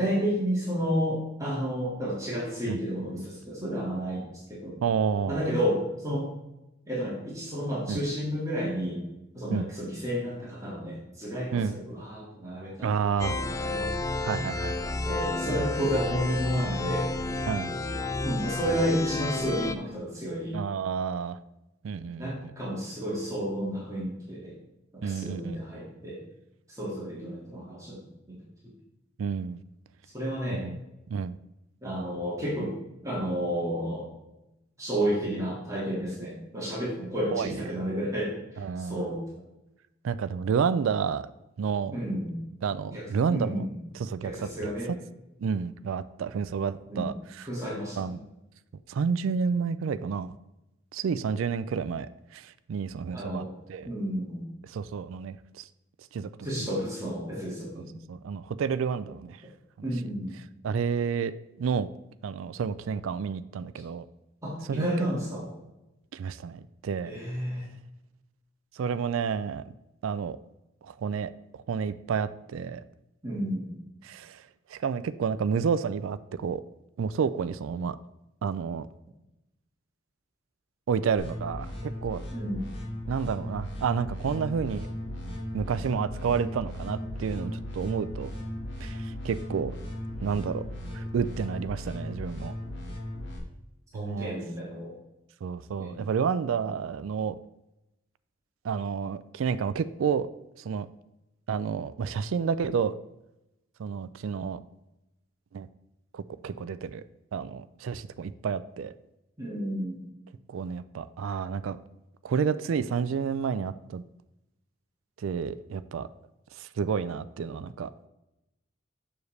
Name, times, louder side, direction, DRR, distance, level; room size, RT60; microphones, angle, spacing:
voice 1, 0.0-4.8 5.3-6.3 6.9-9.0 9.3-12.9 13.2-14.0 15.0-17.1 18.2-20.5 22.2-24.5 24.9-26.2 26.7-28.0 28.3-28.4 30.1-30.7 31.8-32.7 33.0-34.1 34.8-38.3 38.8-39.2 41.9-42.4 42.9-43.0 43.3-43.7 44.2-44.9 46.9-47.1 47.4-48.2 53.1-53.5 53.9-54.4 56.4-57.9 59.8-60.4 64.4-65.4 67.0-67.7 73.2-73.7 82.3-82.7 93.9-94.9 95.8-95.9 109.4-110.0, equal, 15° right, -5 dB, 1.9 m, -31 dB
voice 2, 4.8-5.4 7.9-8.0 9.5-9.7 11.5-11.7 12.8-13.4 14.2-14.8 17.5-17.8 20.5-21.4 21.8-22.5 25.0-25.6 29.2-29.6 30.5-30.8 31.1-31.3 37.3-37.6 38.6-39.1 40.0-41.3 41.6-42.0 42.6-43.7 44.0-44.7 45.4-47.5 48.0-48.2 48.9-50.3 50.9-52.1 52.3-53.9 54.6-55.6 56.1-56.3 56.6-56.7 58.1-59.4 60.6-61.3 61.6-61.9 62.2-64.1 64.7-64.9 66.1-67.1 68.8-69.6 70.0-70.4 70.8-72.8 74.0-74.4 74.7-76.6 77.0-78.0 78.4-78.9 80.9-82.2 83.1-84.9 85.5-88.3 88.8-89.7 90.2-90.6 90.9-92.5 93.9-94.4 95.4-97.3 98.6-100.3 100.6-100.9 101.5-102.9 103.8-104.6 105.5-105.7 106.1-107.0 107.3-108.9 110.5-111.8 112.2-114.0 115.2-116.1 116.5-117.9, right 6 dB, 75° right, 14 dB, 0.3 m, -30 dB
sound 1, 13.2-19.7, left 2 dB, 15° left, 0.3 m, -31 dB
sound 2, 81.2-93.4, left 1 dB, 60° left, 1.9 m, -36 dB
7.1 x 6.5 x 3.2 m, 0.92 s
head